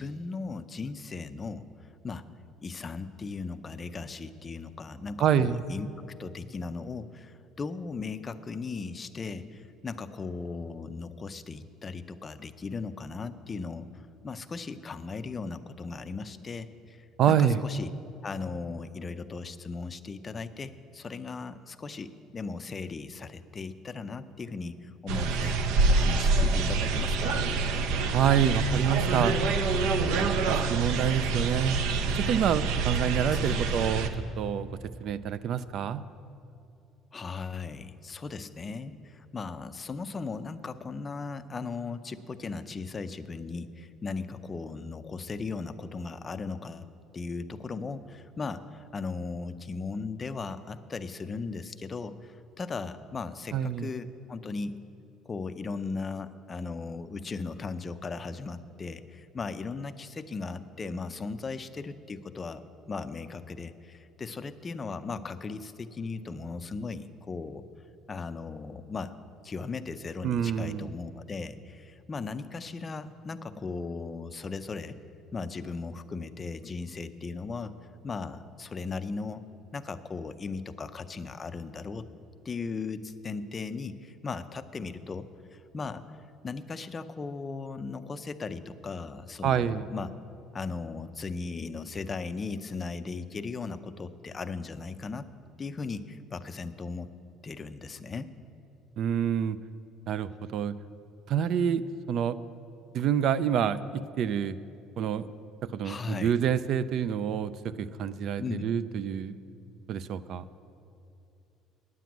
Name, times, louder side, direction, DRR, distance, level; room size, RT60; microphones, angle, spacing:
voice 1, 0.0-2.3 2.6-5.9 6.2-13.9 14.2-17.0 17.3-17.9 18.2-25.6 25.9-27.4 33.4-33.7 37.1-46.9 47.1-54.7 55.3-62.6 62.9-67.6 68.1-69.2 69.4-75.0 75.3-77.7 78.0-79.4 79.7-82.1 82.4-86.0 86.4-90.1 90.5-95.3 95.6-97.1 97.4-98.3 105.8-106.3 108.4-108.7, left 4 dB, 20° left, 10 dB, 0.4 m, -37 dB
voice 2, 5.2-5.6 17.2-17.6 28.1-29.4 30.0-31.8 32.1-34.1 34.4-34.7 35.0-36.0 53.5-53.9 70.2-70.9 89.4-89.9 99.0-99.6 100.1-100.7 101.3-101.8 102.1-102.4 102.9-104.6 105.0-105.3 105.7-107.5 107.8-109.4 109.9-110.4, right 8 dB, 50° right, 15 dB, 0.4 m, -27 dB
sound 1, 25.1-34.1, right 3 dB, 75° right, 0.7 m, -26 dB
9.3 x 7.6 x 9.2 m, 2.7 s
cardioid pair, 150°, 0 cm